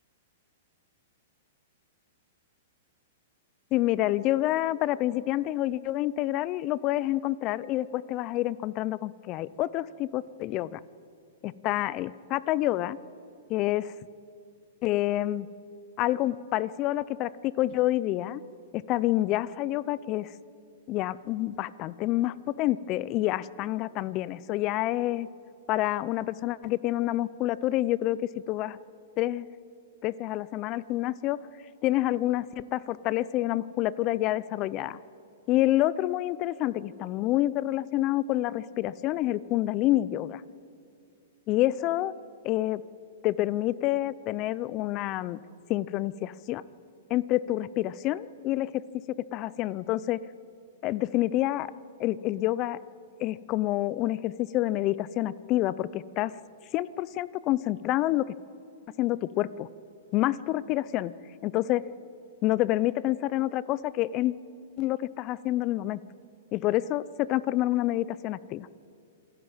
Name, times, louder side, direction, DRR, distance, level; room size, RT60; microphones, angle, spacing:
voice 1, 3.7-10.8 11.4-13.0 13.5-13.9 14.8-15.5 16.0-18.4 18.7-20.3 20.9-25.3 25.7-28.8 29.2-29.5 30.0-31.4 31.8-35.0 35.5-40.4 41.5-42.1 42.4-42.8 43.2-45.4 45.7-46.6 47.1-48.8 49.3-50.2 50.8-51.7 52.0-52.8 53.2-56.3 56.7-58.3 59.0-59.7 60.1-61.1 61.4-61.8 62.4-64.3 64.8-66.0 66.5-68.7, left 15 dB, 35° left, 19 dB, 0.6 m, -28 dB
26.5 x 11.0 x 8.9 m, 2.5 s
hypercardioid pair, 120°, 0 cm